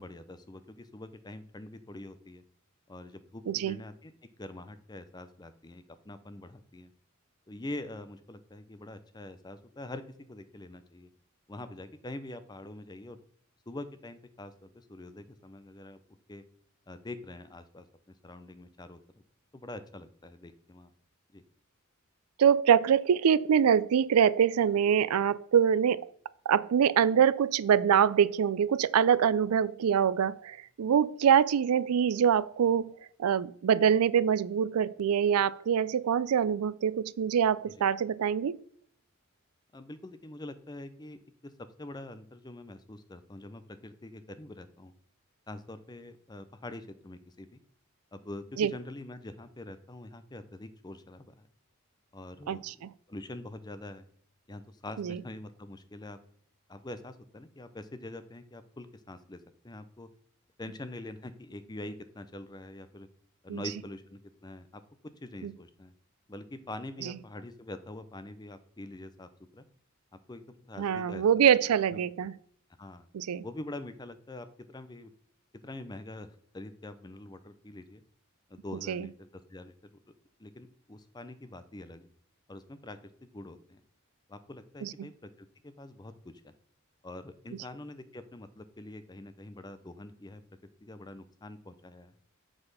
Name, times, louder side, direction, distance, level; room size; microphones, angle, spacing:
voice 1, 0.0-2.4 2.9-6.9 7.5-10.0 10.3-11.1 11.5-13.2 13.7-16.0 16.3-16.4 16.9-17.9 18.2-19.0 19.5-20.9 21.3-21.4 37.8-37.9 39.7-41.5 41.8-44.9 45.5-47.6 48.1-51.5 52.1-54.0 54.5-56.2 56.7-59.4 59.6-60.1 60.6-63.1 63.4-64.8 65.2-65.9 66.3-69.6 70.3-71.2 71.9-72.0 72.8-73.1 73.4-75.1 75.6-78.0 78.5-79.7 80.4-82.1 82.5-83.8 84.3-86.5 87.0-90.4 90.8-92.1, left 1 dB, 20° left, 0.5 m, -45 dB
voice 2, 3.5-3.8 22.4-26.1 26.5-32.9 33.2-38.6 48.6-48.7 52.5-52.9 55.0-55.2 63.5-63.6 65.4-65.5 67.0-67.1 70.8-72.3 73.1-73.4 78.9-79.1 84.8-84.9, right 8 dB, 90° right, 0.4 m, -25 dB
8.0 x 4.1 x 5.4 m
head